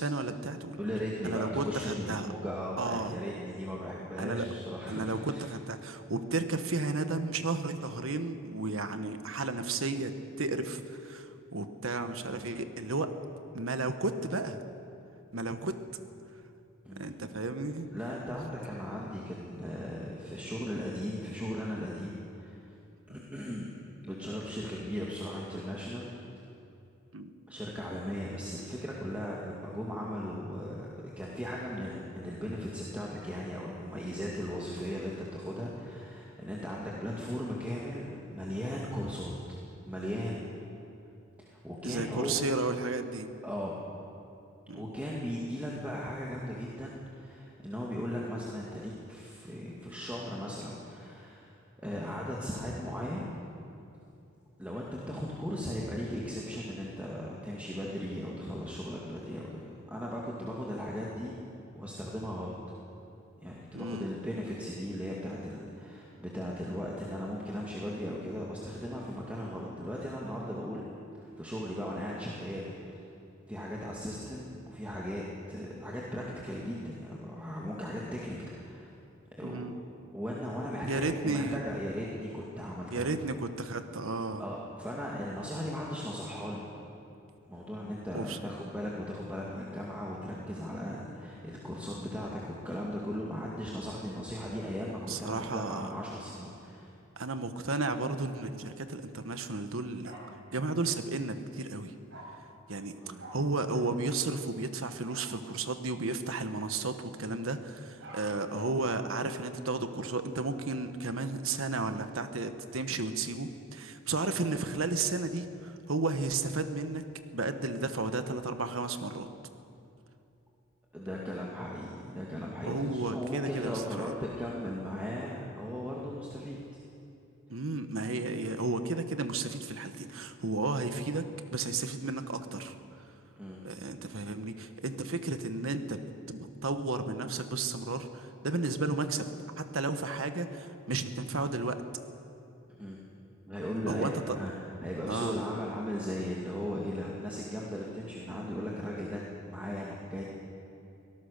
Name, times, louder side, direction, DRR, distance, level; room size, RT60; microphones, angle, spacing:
voice 1, 0.0-0.8 1.2-2.3 2.8-3.2 4.2-4.5 4.9-10.1 10.4-13.1 13.5-14.6 15.3-15.7 17.0-17.9 27.1-27.3 41.8-43.3 44.7-44.8 63.7-64.1 79.4-79.8 80.9-81.6 82.9-84.4 88.1-88.4 95.1-95.9 97.2-100.1 100.5-102.0 102.7-117.0 117.3-119.3 122.7-124.1 127.5-132.8 133.6-136.0 136.3-139.3 139.6-141.8 143.9-144.4 145.1-145.3, right 3 dB, 80° right, 9 dB, 1.3 m, -33 dB
voice 2, 0.7-5.4 12.3-12.4 16.8-17.1 17.9-22.7 23.1-23.7 24.0-26.3 27.5-39.3 39.9-40.5 41.4-42.3 43.4-43.8 44.7-51.5 51.8-53.3 54.6-61.4 61.7-62.6 63.4-70.8 71.1-73.0 73.5-75.2 75.5-78.9 79.4-79.7 80.1-83.1 84.4-86.6 87.5-96.9 102.9-103.2 120.9-126.6 133.4-133.6 142.7-143.0 143.5-150.2, equal, 5° right, -5 dB, 2.2 m, -37 dB
Bark, 100.0-100.2 102.1-102.2 103.2-103.3 103.7-103.8 105.1-105.3 107.8-108.9, right 2 dB, 60° right, 5.4 m, -47 dB
23.5 x 18.0 x 6.7 m, 2.6 s
head